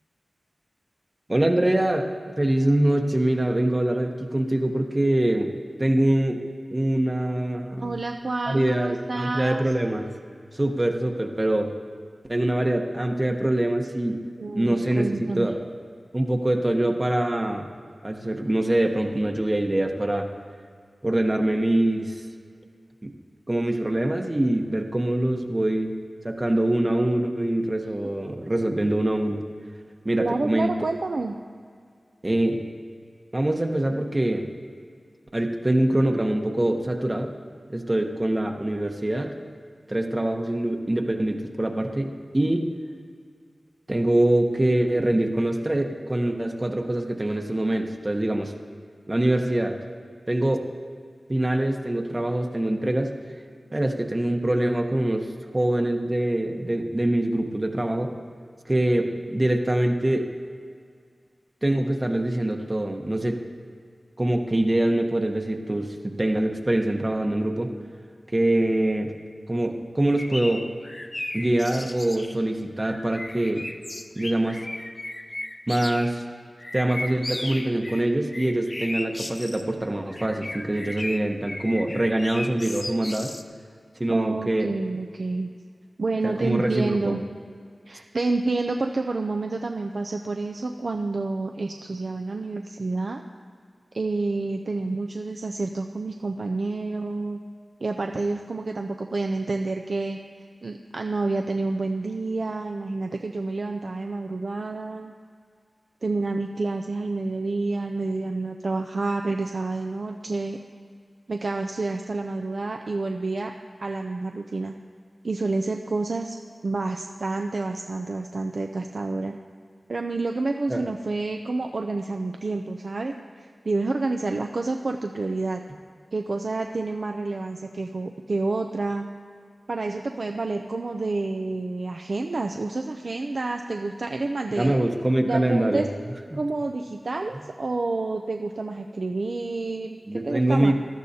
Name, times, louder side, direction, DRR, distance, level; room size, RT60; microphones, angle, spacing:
voice 1, 1.3-5.5 5.8-6.4 6.7-7.9 8.5-10.1 10.5-11.7 12.3-14.2 14.5-15.7 16.1-17.7 18.0-20.3 21.0-22.2 23.0-23.1 23.5-25.9 26.2-29.4 30.0-30.7 32.2-32.6 33.3-34.5 35.3-37.3 37.7-39.3 39.9-42.6 43.9-48.5 49.1-49.8 50.3-50.7 51.3-53.1 53.7-55.3 55.5-58.1 58.7-60.3 61.6-63.4 64.2-67.7 68.3-69.1 69.5-70.7 71.3-73.7 74.2-74.6 75.7-76.2 76.7-83.3 84.0-84.7 86.2-87.2 120.7-120.8 134.6-135.9 136.3-136.4 140.1-140.7, right 1 dB, 25° right, 3 dB, 0.9 m, -24 dB
voice 2, 7.8-9.7 14.4-15.5 30.2-31.3 84.1-85.5 86.0-87.2 87.9-93.2 93.9-97.4 97.8-100.2 100.6-105.1 106.0-110.6 111.3-113.5 113.8-114.8 115.2-116.4 116.6-119.4 119.9-125.6 126.1-129.1 129.7-134.7 135.2-135.9 136.3-140.7, right 3 dB, 65° right, 3 dB, 0.5 m, -29 dB
sound 1, 70.2-72.4 72.8-76.2 76.6-79.6 80.1-83.4, left 1 dB, 30° left, 0.6 m, -36 dB
18.0 x 12.5 x 2.8 m, 2.1 s
wide cardioid pair, 85°, 0 cm